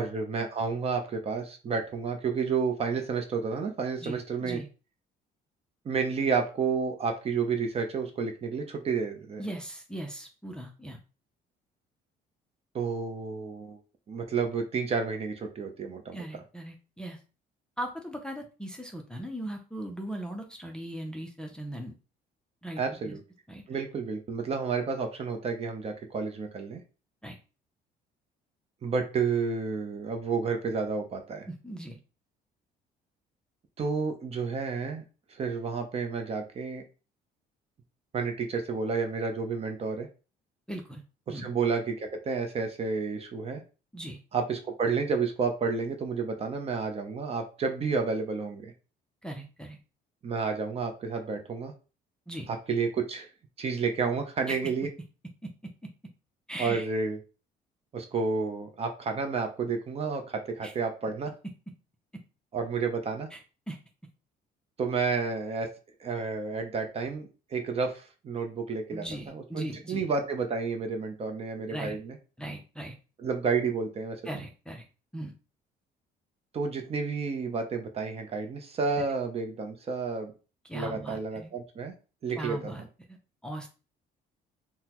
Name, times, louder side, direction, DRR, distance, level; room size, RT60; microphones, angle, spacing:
voice 1, 0.0-4.6 5.8-9.4 12.7-13.8 14.1-16.2 22.8-23.2 23.7-26.8 28.8-31.5 33.8-35.0 35.3-36.8 38.1-40.1 41.3-43.6 44.3-48.7 50.2-51.7 52.5-53.3 53.6-54.9 56.6-57.2 57.9-61.3 62.5-63.3 64.8-65.7 66.0-72.2 73.2-74.2 76.5-80.3 80.7-81.9 82.2-82.7, right 5 dB, 35° right, 5 dB, 0.6 m, -30 dB
voice 2, 4.0-4.7 9.4-11.0 16.1-17.2 17.8-21.9 22.6-23.2 23.5-23.6 27.2-27.4 31.5-32.0 40.7-41.0 41.3-41.5 43.9-44.2 49.2-49.8 52.3-52.5 54.5-54.6 55.4-55.5 56.5-56.9 60.6-60.7 63.3-63.4 63.7-63.8 68.9-70.0 71.7-72.0 72.4-73.0 74.2-74.8 75.1-75.3 80.6-81.5 82.4-83.2 83.4-83.7, right 1 dB, 5° left, 1 dB, 0.5 m, -39 dB
3.8 x 2.1 x 2.9 m, 0.34 s
cardioid pair, 110°, 17 cm